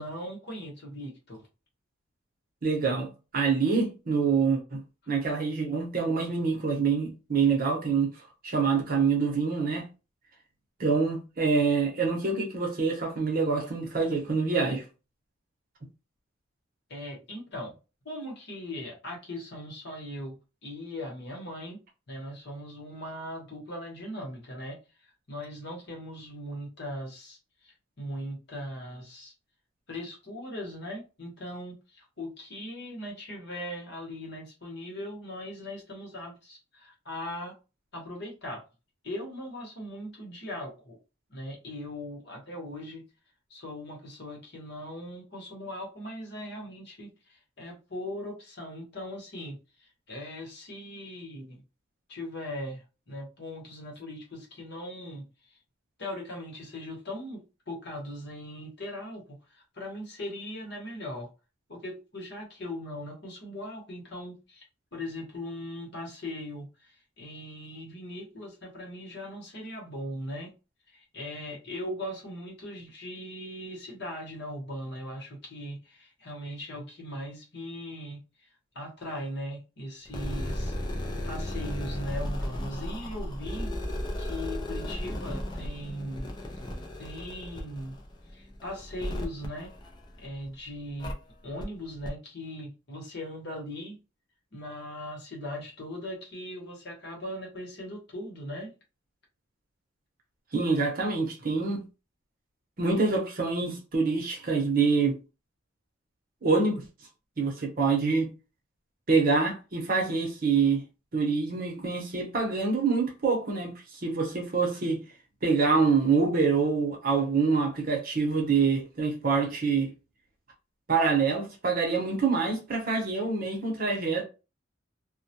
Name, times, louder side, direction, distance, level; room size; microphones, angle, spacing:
voice 1, 0.0-1.4 16.9-17.8 18.0-21.8 22.1-24.8 25.3-27.4 27.6-29.3 29.9-37.5 37.9-38.6 39.0-41.0 41.3-43.0 43.5-49.6 50.1-51.6 52.1-55.2 56.0-59.2 59.5-61.3 61.7-64.6 64.9-70.5 70.9-78.2 78.7-80.7 81.0-83.7 84.2-86.3 87.0-88.0 88.3-89.7 90.2-91.1 91.4-94.0 94.5-98.7, left 1 dB, 60° left, 1.0 m, -39 dB
voice 2, 2.6-4.8 5.1-8.1 8.4-9.8 10.8-14.8 100.5-101.8 102.8-105.1 106.4-106.8 107.4-108.3 109.1-110.8 111.1-115.0 115.4-119.9 120.9-124.2, right 4 dB, 45° right, 0.8 m, -26 dB
sound 1, 80.1-90.4 91.0-91.1 91.6-91.7 92.0-92.1, left 1 dB, 20° left, 0.4 m, -35 dB
2.2 x 2.1 x 2.7 m
head